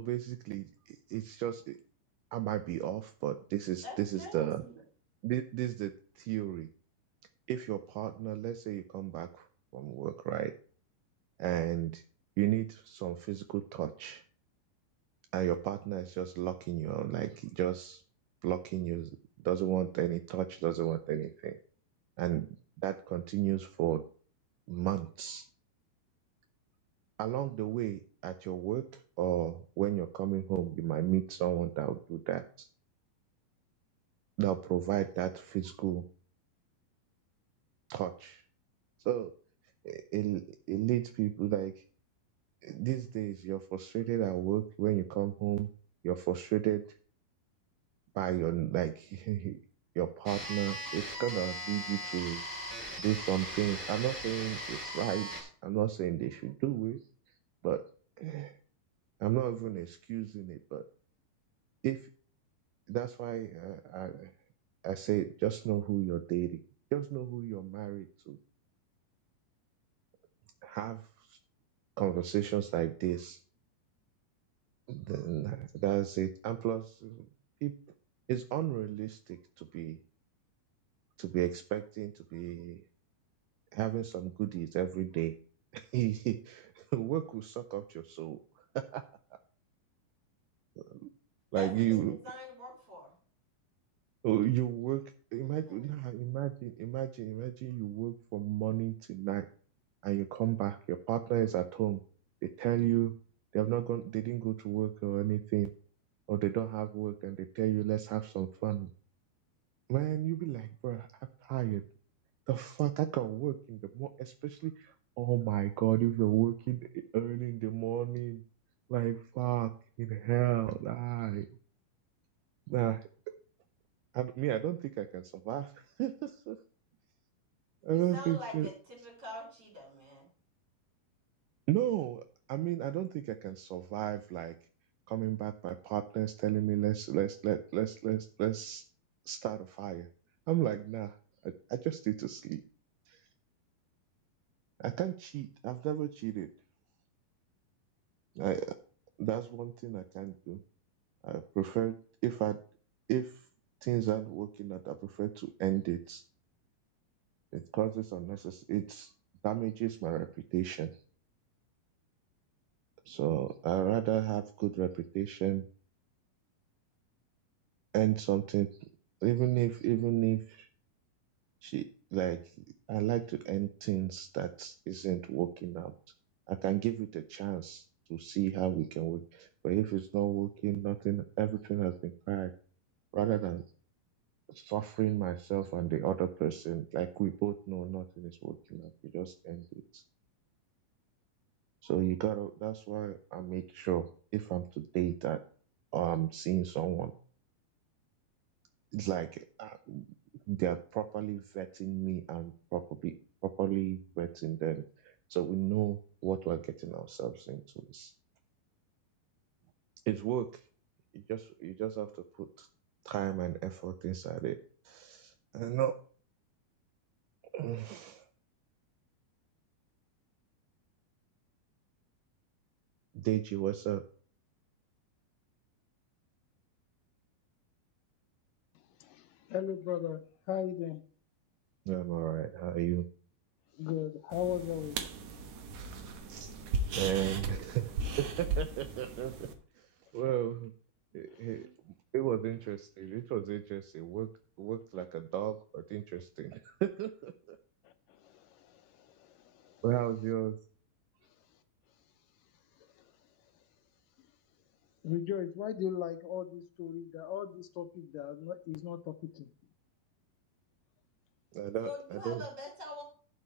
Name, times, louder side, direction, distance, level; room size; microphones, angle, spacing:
voice 1, 0.0-1.8 2.3-4.6 5.2-6.7 7.5-9.5 9.7-10.5 11.4-12.0 12.4-14.2 15.3-18.0 18.4-19.1 19.5-21.6 22.2-22.5 22.8-24.0 24.7-25.4 27.2-32.7 34.4-36.0 37.9-38.4 39.1-39.3 39.8-40.4 40.7-41.8 42.6-45.7 46.0-46.8 48.2-49.6 50.0-52.4 53.0-57.0 57.6-57.8 58.2-58.5 59.2-60.8 61.8-62.1 62.9-64.3 64.8-66.6 66.9-68.4 70.6-71.4 72.0-73.4 74.9-77.3 77.6-77.7 78.3-80.0 81.2-82.8 83.7-85.4 85.7-88.4 88.8-89.0 90.9-91.1 91.5-92.2 94.2-95.0 95.3-99.5 100.0-102.0 102.4-103.2 103.5-105.7 106.3-108.9 109.9-111.1 111.4-111.8 112.5-118.4 118.9-119.7 120.0-121.5 122.7-123.0 124.1-126.6 127.8-128.7 131.7-134.6 135.1-138.8 139.3-140.1 140.5-141.2 141.4-142.6 143.1-143.2 144.8-146.5 148.4-148.8 149.2-150.6 151.2-152.0 152.2-152.6 153.1-153.4 153.8-156.2 157.5-159.1 159.4-161.0 163.1-165.7 167.9-168.9 169.2-170.7 171.6-171.9 172.1-175.9 176.5-177.8 178.1-182.5 183.1-183.6 184.5-190.0 191.8-195.4 195.9-197.1 198.9-200.1 200.5-203.1 203.4-207.6 207.9-208.1 210.1-210.5 211.1-212.7 213.1-214.6 214.9-215.9 217.5-218.2 223.2-224.0 231.9-233.1 236.3-236.5 237.0-239.5 240.1-240.7 241.1-241.7 242.1-244.3 244.6-247.6 249.8-250.6 261.5-262.5, right 13 dB, 90° right, 1.9 m, -33 dB
voice 2, 3.8-4.7 91.5-93.1 95.7-95.9 127.8-130.3 132.5-132.6 261.8-263.0, left 1 dB, 40° right, 4.8 m, -44 dB
sound 1, 50.2-55.4, equal, 15° right, 3.1 m, -40 dB
voice 3, 229.0-231.0 233.8-235.0 241.3-241.5 247.9-248.0 248.2-249.8 255.0-259.5, left 11 dB, 75° left, 2.1 m, -37 dB
sound 2, 234.3-239.5, right 3 dB, 65° right, 2.0 m, -37 dB
11.0 x 6.7 x 4.5 m
omnidirectional pair, 4.4 m